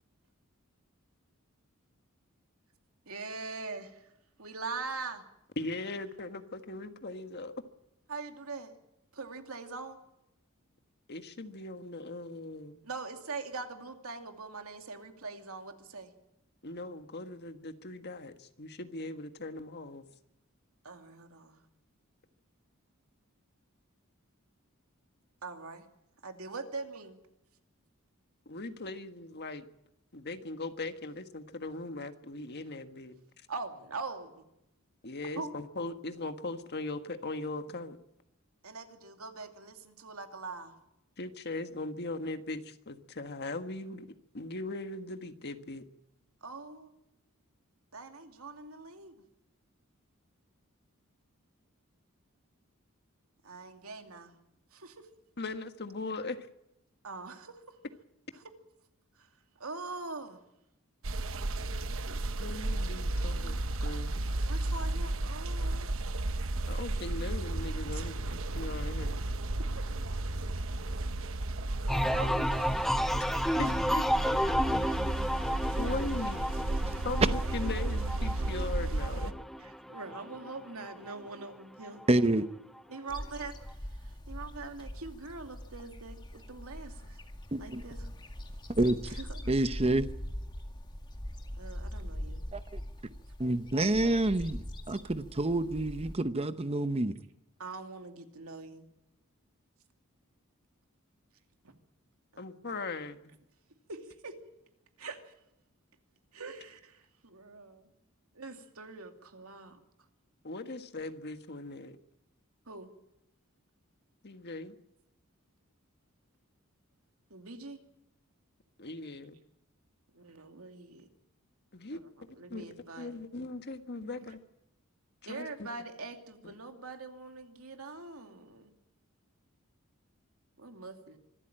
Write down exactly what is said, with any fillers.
Yeah, we live. Yeah, turn the fucking replays up. How you do that? Put replays on? It should be on the, um... No, it say, it got the blue thing above my name, say replays on. What to say? No, go to the, the three dots. You should be able to turn them off. All right, hold on. All right. I did. What that mean? Replays is like, they can go back and listen to the room after we in that bitch. Oh, no. Yeah, it's gonna post, it's gonna post on your, on your account. And I could just go back and listen to it like a live. Shit, it's gonna be on that bitch for to however you get ready to delete that bitch. Oh, that ain't joining the league. I ain't gay now. Man, that's the boy. Oh. Oh. Which one here? Oh. I don't think none of them niggas are here. I'm looking at his P T R now. I would hope not. No one over him. Hey. He wrong for that. He wrong for having that cute girl up there with them glasses like this. Hey, hey Shay. Uh, I don't know you. Damn, I could have told you. You could have got to know me. I don't want to get to know you. I'm crying. Bro, it's three o'clock. What is that bitch one there? Who? B J. Who, B J? Yeah. I don't know where he is. Let me invite you. Take me back. Everybody active, but nobody want to get on. What muffin?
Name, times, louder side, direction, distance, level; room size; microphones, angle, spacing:
voice 1, 3.1-4.1 4.4-5.2 8.1-8.7 9.1-10.0 12.8-16.1 20.8-21.6 25.4-25.8 26.2-27.2 33.5-34.5 35.4-35.5 38.6-40.8 46.4-46.9 47.9-49.1 53.4-54.3 54.7-55.1 57.0-57.8 59.2-59.3 59.6-60.4 64.5-65.9 67.9-68.1 69.6-69.9 71.8-72.7 75.8-76.3 79.6-82.0 82.9-87.2 87.6-88.1 89.1-89.4 91.5-92.4 97.6-98.9 101.6-101.7 103.9-104.4 105.0-105.3 106.3-107.9 108.3-109.8 112.7-112.9 117.3-117.8 120.1-121.1 121.9-122.0 122.3-123.1 125.2-128.7 130.6-131.2, right 3 dB, 90° right, 2.6 m, -43 dB
voice 2, 5.6-7.5 11.1-12.8 16.6-20.1 28.4-29.6 30.1-33.1 35.0-38.0 41.2-45.8 55.4-56.5 62.4-64.3 66.7-69.2 73.2-73.3 73.6-74.0 75.8-76.4 77.0-79.3 102.4-103.3 110.4-112.0 114.2-114.8 118.8-119.4 121.7-122.7 123.0-124.4 125.3-125.7 126.4-126.5, left 2 dB, 50° left, 1.6 m, -39 dB
sound 1, 61.0-79.3, right 2 dB, 65° right, 1.1 m, -33 dB
sound 2, 71.9-81.4 81.8-82.4, equal, ahead, 0.7 m, -32 dB
voice 3, 82.1-82.4 87.5-87.8 88.8-89.0 89.5-90.1 92.5-92.8 93.4-97.1, right 2 dB, 30° right, 0.8 m, -28 dB
sound 3, 83.1-96.2, equal, 20° left, 2.0 m, -42 dB
25.0 x 13.5 x 8.8 m
head